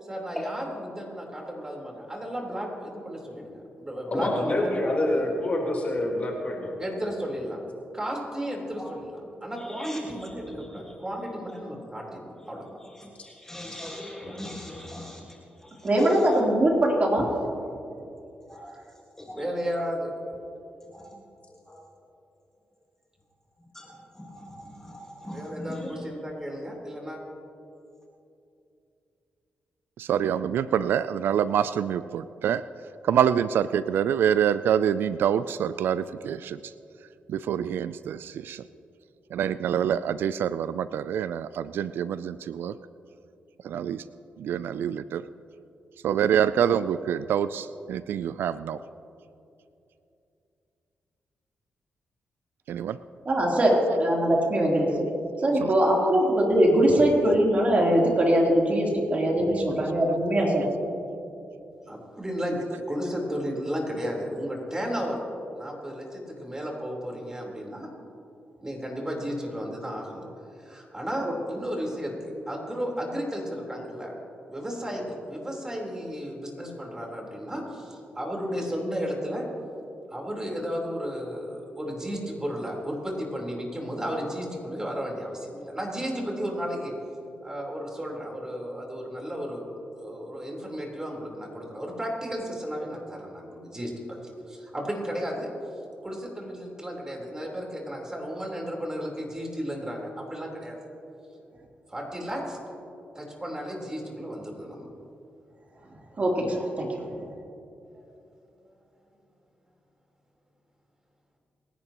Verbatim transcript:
Sir நான் யாருக்கு வித்தேன்னு நான் காட்டக்கூடாதுமாங்க. அதெல்லாம் பிளாக் இது பண்ண சொல்லிடுங்க. எடுத்துட சொல்லிடலாம், காஸ்ட்டையும் எடுத்துட சொல்லிடலாம். ஆனால் குவான்டிட்டி மட்டும் எடுக்கக்கூடாது. குவான்டிட்டி மட்டும் நமக்கு காட்டிடும், அவ்வளோதான். பண்ணிக்கோமா வேற யாராவது வேற ஏதாவது கொஸ்டின் தான் கேளுங்க. இல்லைன்னா சாரி அவங்க மியூட் பண்ணல, அதனால மாஸ்டர் மியூட் போட்டேன். கமாலுதீன் சார் கேட்குறாரு, வேறு யாருக்காவது any doubts or clarifications before he ends the session? ஏன்னா இன்னைக்கு நல்ல வேலை அஜய் சார் வரமாட்டார், ஏன்னா அர்ஜென்ட் எமர்ஜென்சி ஒர்க், அதனால் is given a leave letter. So வேறு யாருக்காவது உங்களுக்கு doubts, any thing you have now? anyone? Ah, sir, Lakshmi Venkateswaran. Sir, இப்போ அப்ரோச் வந்து குடிசைட் தொழில்னால இது கிடையாது, ஜிஎஸ்டி கிடையாதுன்னு சொல்கிறாங்க, அது உண்மையா சார்? அப்படின்லாம் இந்த குடிசைட் தொழில்லாம் கிடையாது. உங்கள் டேர்ன் ஓவர் நாற்பது லட்சத்துக்கு மேலே போக போகிறீங்க அப்படின்னா நீங்கள் கண்டிப்பாக ஜிஎஸ்டிக்குள்ள வந்து தான் ஆகணும். ஆனால் இன்னொரு விஷயம் இருக்குது, அக்ரோ அக்ரிகல்ச்சர் இருக்காங்கல்ல, விவசாயிக்கு விவசாயி பிஸ்னஸ் பண்ணுறாரு அப்படின்னா அவருடைய சொந்த இடத்துல அவர் ஏதாவது ஒரு ஒரு ஜிஎஸ்டி பொருளை உற்பத்தி பண்ணி விற்கும் போது அவர் ஜிஎஸ்டிக்குள்ளே வர வேண்டிய அவசியம் இல்லை. நான் ஜிஎஸ்டி பற்றி ஒரு நாளைக்கு ஒரு சொல்கிறேன், ஒரு அது ஒரு நல்ல ஒரு ஒரு இன்ஃபர்மேட்டிவாக உங்களுக்கு நான் கொடுக்குறேன், ஒரு ப்ராக்டிக்கல் செஷனாகவே நான் தரேன் நான் ஜிஎஸ்டி பற்றி. அப்படின்னு கிடையாது, குடிசை தொழிலுக்கெலாம் கிடையாது. நிறைய பேர் கேட்குறாங்க, சார் உமன் என்டர்பிரனர்களுக்கு ஜிஎஸ்டி இல்லைங்கிறாங்க. அப்படிலாம் கிடையாது. ஃபார்ட்டி லேக்ஸ் டச் பண்ணாலே ஜிஎஸ்டிக்குள்ளே வந்துடணும் நம்ம. Okay sir, thank you.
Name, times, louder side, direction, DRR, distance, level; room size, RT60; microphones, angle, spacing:
voice 1, 0.0-0.6 1.0-4.5 6.8-7.6 7.9-12.7 19.3-20.1 25.3-27.2 61.9-65.2 65.6-67.9 68.6-70.2 70.6-74.1 74.5-79.4 80.1-86.9 87.4-89.6 89.9-94.2 94.5-95.5 96.0-100.8 101.9-102.6 103.1-104.9 107.9-108.1, equal, 15° right, -1 dB, 3.9 m, -33 dB
voice 2, 4.1-6.8 14.2-14.6, left 1 dB, 40° left, -1 dB, 3.8 m, -27 dB
voice 3, 9.6-10.9 11.5-11.6 12.8-16.3 18.5-18.8 19.2-19.6 20.9-21.2 21.5-21.9 23.7-26.1, left 1 dB, 15° left, -2 dB, 1.8 m, -41 dB
voice 4, 15.8-17.3 53.2-55.0 55.4-60.6 71.2-71.3 106.2-107.0, right 1 dB, 40° right, -2 dB, 3.4 m, -22 dB
voice 5, 30.0-32.7 33.0-36.7 37.3-38.6 39.3-42.7 43.6-44.0 44.4-45.2 46.0-48.8 52.7-53.0 53.7-54.0 55.5-55.8 59.5-60.9, right 9 dB, 80° right, 15 dB, 0.3 m, -26 dB
28.0 x 11.0 x 3.0 m, 2.7 s
cardioid pair, 70°, 4 cm